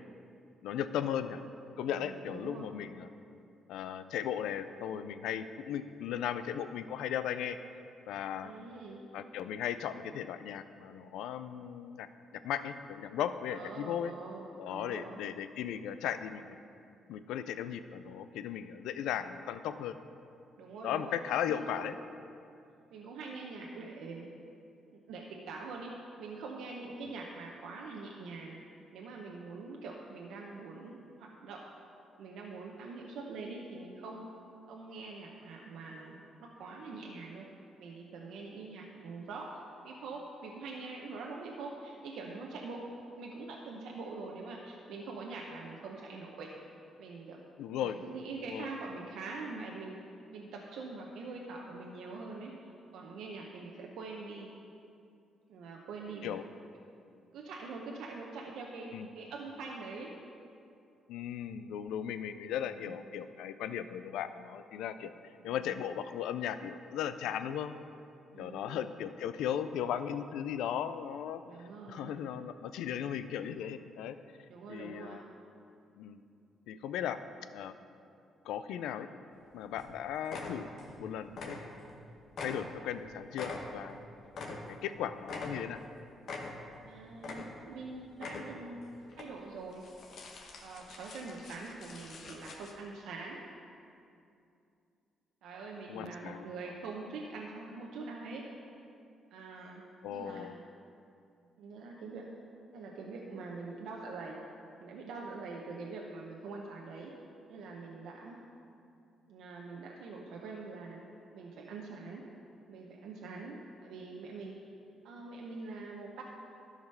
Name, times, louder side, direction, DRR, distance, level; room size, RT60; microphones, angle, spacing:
voice 1, 0.6-1.4 1.8-3.1 3.7-7.6 8.1-8.5 9.1-14.1 14.6-16.6 17.1-19.9 20.8-21.9 47.6-48.0 48.5-48.7 56.2-56.4 58.9-59.1 61.1-65.1 65.4-67.7 68.4-71.4 71.9-74.2 74.7-75.2 76.0-76.2 76.7-77.2 77.5-77.7 78.5-79.1 79.5-80.7 81.0-81.7 82.4-84.0 84.7-85.8 95.9-96.4 100.0-100.5, left 9 dB, 90° left, 11 dB, 0.4 m, -37 dB
voice 2, 1.8-3.0 8.4-9.0 13.5-15.2 20.6-21.2 21.5-21.8 22.9-24.3 24.9-28.6 28.9-31.6 32.2-34.3 34.7-37.5 37.8-42.8 43.2-46.5 47.0-47.4 47.8-50.0 50.3-52.5 52.9-54.5 55.5-56.4 57.3-58.9 59.1-60.1 62.7-63.0 65.4-65.9 68.3-68.8 71.4-72.1 74.5-75.2 86.8-89.8 90.6-93.4 95.4-98.5 99.3-99.8 100.1-100.6 101.6-102.3 102.7-104.4 104.8-107.1 107.5-108.4 109.3-111.1 111.3-112.3 112.7-114.6 115.0-116.2, right 3 dB, 85° right, -1 dB, 0.8 m, -44 dB
sound 1, 79.3-79.5 79.8-79.9 80.2-81.0 81.3-82.0 82.3-84.9 85.2-85.9 86.2-86.8 87.2-87.8 88.1-88.7 89.1-89.3 89.7-92.7, left 3 dB, 60° left, 1.3 m, -44 dB
12.5 x 5.0 x 5.5 m, 2.6 s
cardioid pair, 90°, 0 cm